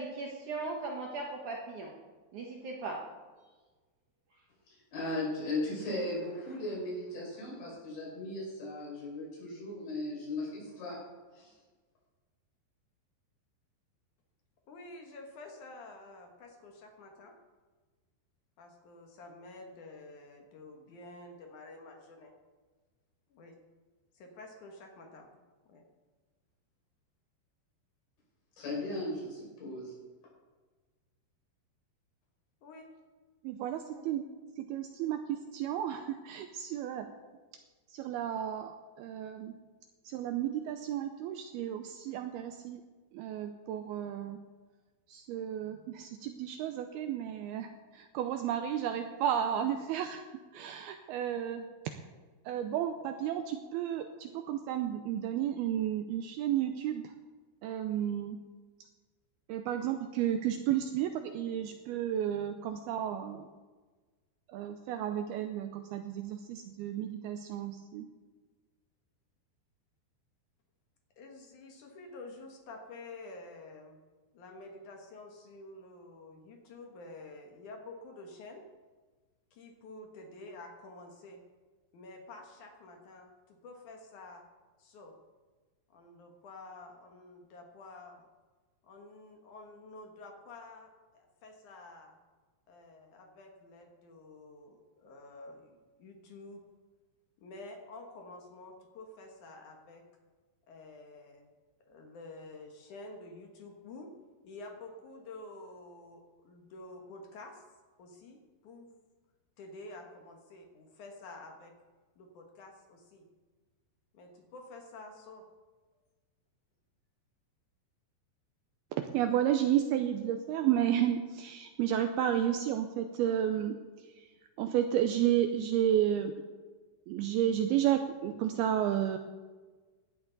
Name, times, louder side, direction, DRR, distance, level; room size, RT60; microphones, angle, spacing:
voice 1, 0.0-1.9 2.3-3.0, right 3 dB, 65° right, -1 dB, 2.0 m, -38 dB
voice 2, 4.7-11.0 11.3-11.5 28.6-29.9, left 2 dB, 85° left, -5 dB, 7.9 m, -37 dB
voice 3, 14.7-17.4 18.6-22.3 23.3-23.6 24.1-25.9 32.6-32.9 33.7-34.1 71.2-74.0 74.3-78.6 79.5-81.4 81.9-84.5 84.8-85.1 85.9-88.3 88.8-92.2 92.7-96.6 97.4-100.0 100.7-101.5 101.8-104.1 104.4-107.6 108.0-108.9 109.6-111.7 112.2-113.3 114.1-115.5, left 2 dB, 60° left, 3 dB, 2.3 m, -49 dB
voice 4, 33.4-34.2 34.6-37.1 37.9-39.6 40.0-42.8 43.1-44.5 45.1-50.2 50.5-52.0 52.5-57.1 57.6-58.4 59.5-63.5 64.5-68.1 119.0-124.3 124.6-126.3 127.1-129.2, right 10 dB, 85° right, 7 dB, 2.3 m, -32 dB
17.5 x 12.0 x 4.0 m, 1.3 s
omnidirectional pair, 5.1 m